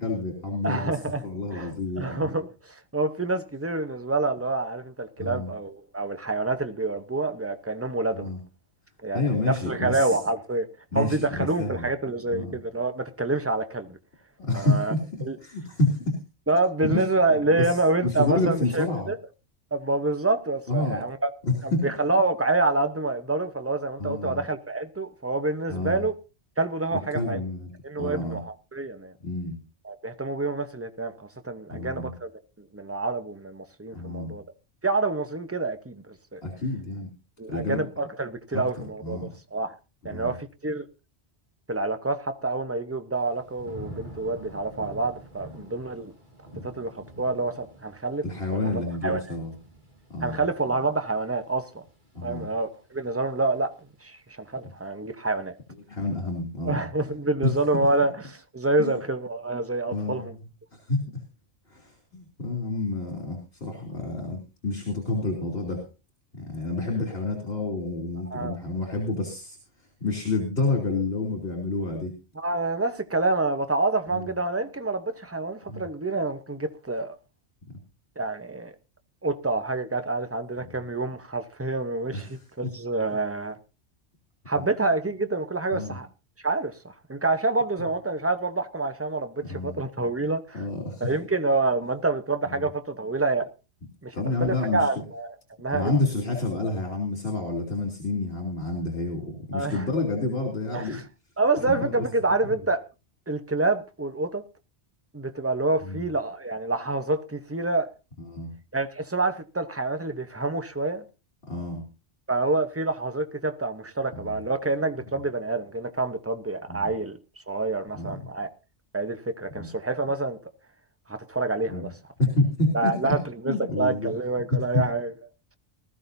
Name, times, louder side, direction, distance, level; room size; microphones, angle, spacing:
voice 1, 0.0-2.3 5.2-5.5 8.2-8.4 9.1-10.2 10.9-11.9 12.3-12.6 14.4-15.0 15.4-16.1 16.8-19.1 20.7-21.0 21.4-21.8 24.0-24.4 25.7-26.0 26.9-27.7 28.0-28.4 29.2-29.6 31.7-32.1 33.9-34.4 36.4-37.1 37.5-37.8 38.5-38.6 39.0-39.3 40.1-40.3 48.2-49.5 50.1-50.4 52.1-52.5 55.9-56.8 57.4-57.5 58.8-59.0 59.9-60.2 60.7-61.0 61.7-65.9 66.3-69.6 70.0-72.1 74.1-74.3 75.7-75.8 80.6-80.8 82.1-82.7 84.6-84.7 85.7-86.0 89.5-89.8 90.5-91.1 92.5-92.7 94.1-95.0 95.7-101.0 101.6-101.9 105.8-106.1 108.3-108.5 111.5-111.8 114.1-114.4 116.7-116.9 117.9-118.1 119.5-119.7 121.7-121.8 122.2-123.2 123.4-124.1, left 2 dB, 55° left, 3.3 m, -29 dB
voice 2, 0.6-1.7 2.0-2.5 2.9-8.3 9.0-10.7 10.9-14.0 14.5-14.9 15.2-15.4 16.5-19.2 19.7-21.3 21.6-26.1 26.6-27.4 27.8-29.1 29.8-32.3 32.7-34.4 34.8-36.4 37.4-39.7 40.0-40.9 41.7-46.1 46.6-48.2 48.5-49.2 50.2-51.8 52.2-53.7 54.0-55.5 56.6-60.4 68.3-68.6 72.4-77.2 78.2-78.7 79.2-83.6 84.5-86.1 86.4-86.7 87.1-90.6 91.0-93.5 94.0-95.9 99.5-99.9 100.7-101.0 101.4-102.8 103.3-104.4 105.1-107.9 108.7-111.0 112.3-117.2 117.5-118.5 118.9-120.4 121.1-121.9 122.7-125.1, right 3 dB, 15° right, 0.8 m, -27 dB
Thunder / Rain, 43.1-54.1 54.5-54.9, equal, 45° right, 2.6 m, -47 dB
19.5 x 13.5 x 2.7 m
omnidirectional pair, 1.2 m